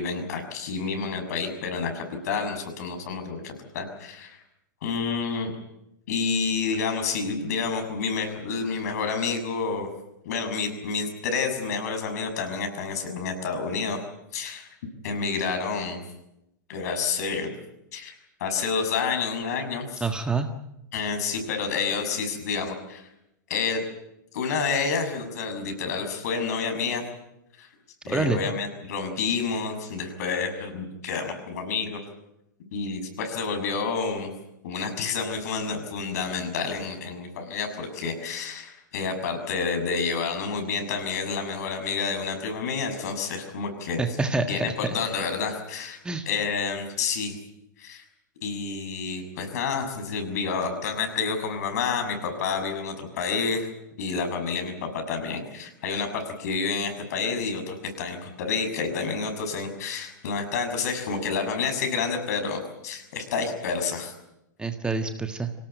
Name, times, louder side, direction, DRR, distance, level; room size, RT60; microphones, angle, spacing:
voice 1, 0.0-4.4 4.8-5.5 6.1-9.9 10.2-14.0 14.3-14.7 15.0-16.0 16.7-17.5 17.9-20.1 20.9-23.1 23.5-23.8 24.3-27.0 27.6-27.7 28.0-32.0 32.7-34.3 34.6-44.0 44.5-46.0 46.3-47.4 47.8-48.0 48.4-53.7 54.0-64.1, left 5 dB, 55° left, 6 dB, 6.5 m, -29 dB
voice 2, 20.0-20.5 28.1-28.4 44.0-44.9 46.0-46.2 64.6-65.5, right 3 dB, 10° right, 7 dB, 1.5 m, -27 dB
25.5 x 18.0 x 9.2 m, 0.86 s
figure-of-eight pair, 105°, 11 cm